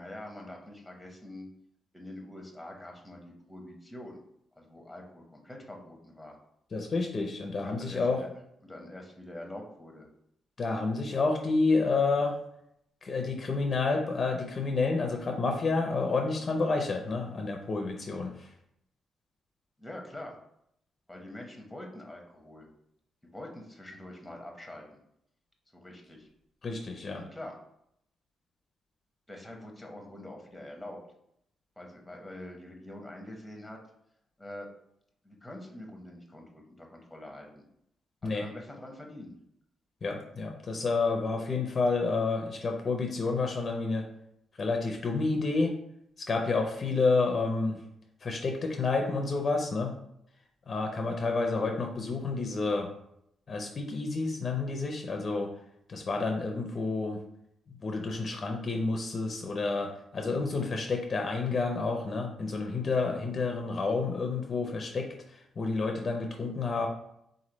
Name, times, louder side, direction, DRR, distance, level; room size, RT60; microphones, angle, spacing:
voice 1, 0.0-1.5 1.9-4.2 4.6-6.4 7.6-8.3 8.6-10.1 19.8-20.4 21.1-22.7 23.2-25.0 25.7-26.3 27.1-27.6 29.3-31.0 31.8-33.8 34.4-34.7 35.2-37.6 38.2-39.4, left 1 dB, 5° left, 1 dB, 0.8 m, -45 dB
voice 2, 6.7-8.2 10.6-12.4 13.0-18.5 26.6-27.2 38.2-38.4 40.0-44.0 44.6-45.7 46.2-47.8 48.2-49.9 50.7-52.9 53.5-55.5 55.9-57.2 57.7-66.9, left 3 dB, 35° left, 2 dB, 0.5 m, -29 dB
3.9 x 3.1 x 3.8 m, 0.75 s
cardioid pair, 135°, 0 cm